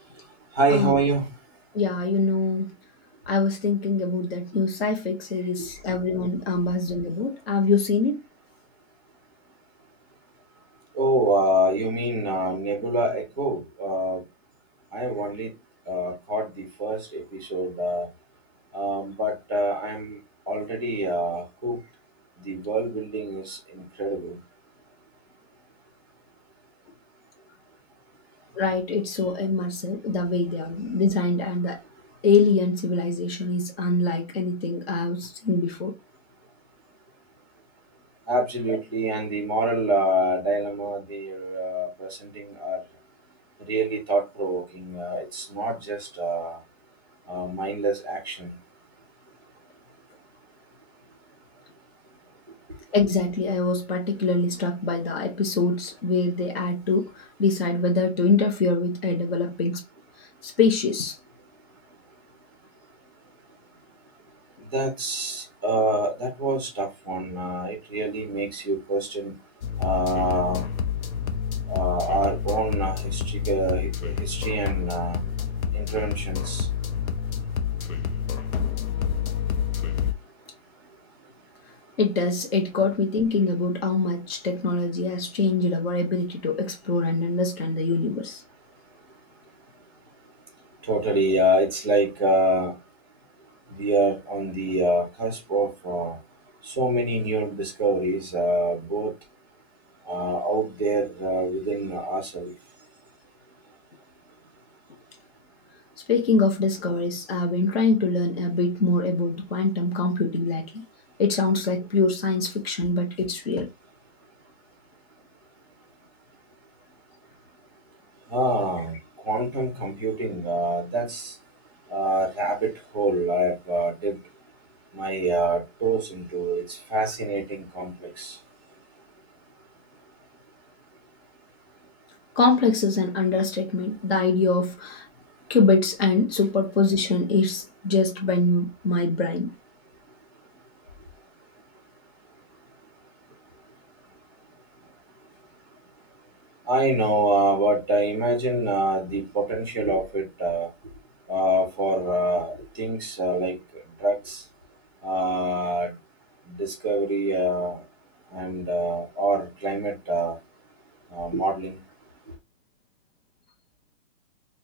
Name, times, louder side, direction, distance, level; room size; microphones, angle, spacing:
voice 1, 0.6-1.3 11.0-14.2 14.9-15.5 15.9-17.2 17.5-18.1 18.7-20.2 20.5-21.8 22.5-24.4 38.3-42.1 42.3-42.8 43.6-46.6 47.3-48.5 64.7-69.3 69.8-70.7 71.7-75.2 75.7-76.7 82.8-82.9 90.9-92.7 93.7-96.2 96.7-99.1 100.1-102.5 118.3-118.9 119.3-121.3 121.9-124.2 124.9-126.6 126.9-128.3 146.7-150.7 151.3-153.6 154.0-154.4 155.0-155.9 156.5-157.8 158.3-160.4 161.1-161.8, right 1 dB, 15° right, 0.5 m, -26 dB
voice 2, 1.7-2.7 3.3-8.2 28.6-31.8 32.2-35.9 52.9-57.1 57.4-59.8 60.4-61.1 82.0-88.4 106.1-110.6 111.2-113.7 132.4-135.0 135.5-139.5, left 3 dB, 45° left, 0.9 m, -24 dB
sound 1, 69.6-80.1, left 8 dB, 80° left, 0.7 m, -28 dB
4.2 x 2.2 x 2.7 m
hypercardioid pair, 175°, 41 cm